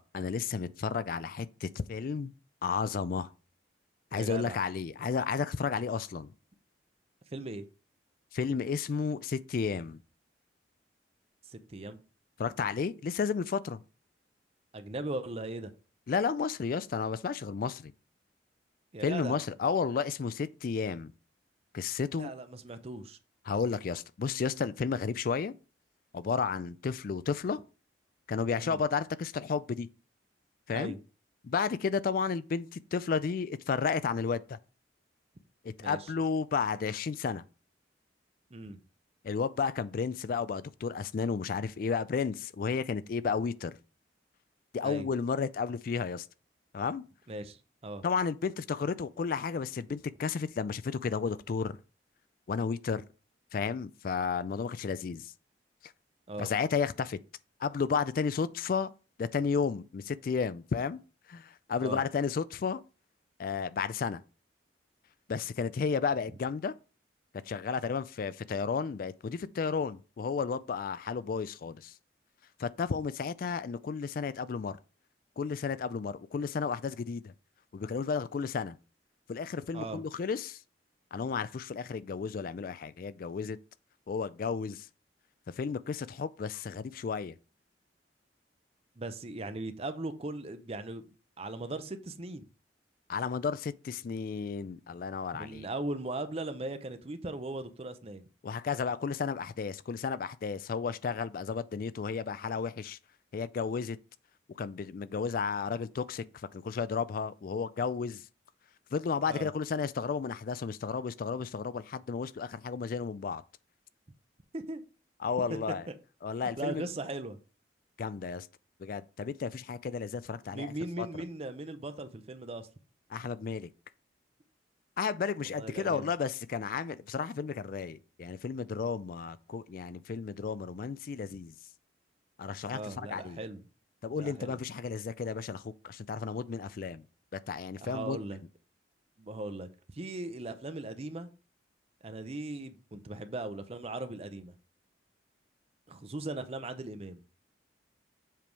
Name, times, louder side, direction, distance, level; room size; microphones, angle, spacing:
voice 1, 0.0-2.3 2.6-3.3 4.1-6.3 8.3-10.0 12.4-13.8 16.1-17.9 19.0-21.1 21.7-22.3 23.5-25.5 26.1-27.6 28.3-29.9 30.7-31.0 31.4-34.6 35.6-37.4 39.2-43.8 44.7-46.3 46.7-47.0 48.0-51.8 52.5-53.0 53.5-55.3 55.8-55.9 56.4-57.2 57.6-58.9 59.2-61.0 61.3-62.8 63.4-64.2 65.3-66.7 67.4-72.0 72.6-74.8 75.4-77.3 77.7-78.8 79.3-80.6 81.1-83.6 84.1-84.9 85.5-87.3 93.1-95.7 98.4-103.0 103.3-104.0 104.5-108.3 108.9-113.4 115.2-115.9 116.2-116.8 118.0-118.5 118.8-121.1 123.1-123.7 125.0-131.6 132.4-133.4 134.0-137.0 137.3-138.2, left 5 dB, 50° left, 0.3 m, -32 dB
voice 2, 4.1-4.6 7.3-7.6 11.4-12.0 14.7-15.7 18.9-19.4 22.1-23.2 28.6-28.8 30.7-31.0 35.8-36.0 38.5-38.8 44.8-45.1 47.3-48.0 56.3-56.5 61.8-62.0 79.7-80.0 89.0-92.4 95.3-98.3 109.3-109.5 114.5-114.8 115.5-115.6 115.9-116.0 116.6-117.4 120.5-122.7 125.6-126.1 132.7-133.6 134.1-134.6 137.8-138.4 139.2-141.3 142.0-144.5 145.9-147.2, right 2 dB, 35° right, 0.6 m, -39 dB
7.4 x 3.5 x 4.6 m
head